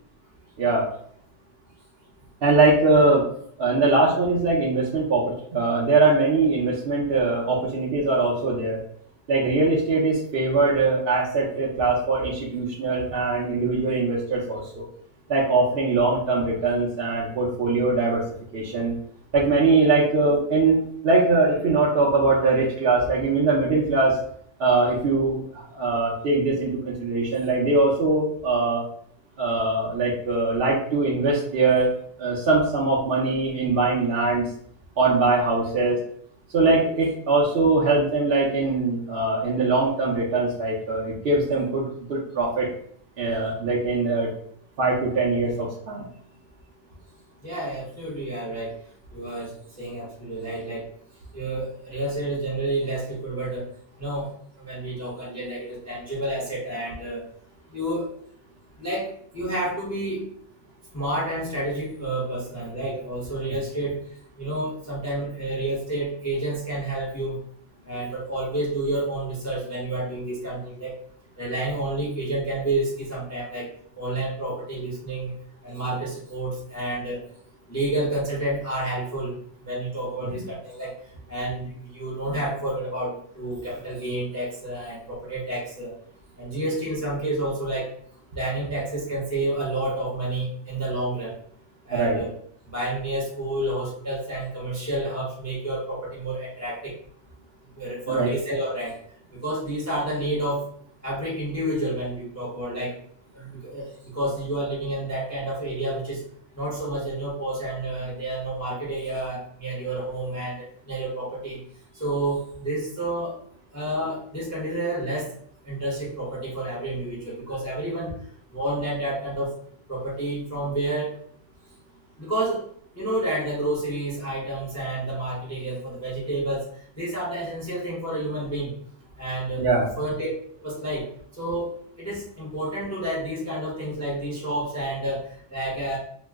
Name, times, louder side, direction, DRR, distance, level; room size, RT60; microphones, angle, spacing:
voice 1, 0.6-0.9 2.4-3.3 3.6-8.8 9.3-14.8 15.3-18.2 18.5-18.9 19.3-24.2 24.6-28.8 29.4-31.9 32.2-34.4 35.0-36.0 36.5-42.7 43.2-44.3 44.8-46.0 91.9-92.2 98.1-98.3 129.6-129.9, right 3 dB, 55° right, -5 dB, 0.7 m, -22 dB
voice 2, 47.4-48.7 49.1-49.5 49.8-50.8 51.3-53.7 54.0-54.3 54.6-57.2 57.7-58.1 58.8-60.2 60.9-64.0 64.4-67.4 67.8-70.9 71.4-73.7 74.0-75.3 75.6-77.2 77.7-79.3 79.6-80.9 81.3-85.9 86.4-87.9 88.3-91.3 91.8-92.3 92.6-96.9 97.8-99.0 99.3-100.6 101.0-103.0 103.3-103.9 104.1-106.2 106.5-111.6 112.0-113.3 113.7-115.3 115.6-118.1 118.5-119.5 119.9-121.1 122.2-122.6 122.9-126.6 127.0-128.7 129.2-129.7 130.0-130.3 130.6-131.1 131.4-131.7 132.0-135.2 135.5-136.0, right 1 dB, 15° left, -5 dB, 0.5 m, -29 dB
2.9 x 2.0 x 3.4 m, 0.63 s
omnidirectional pair, 1.6 m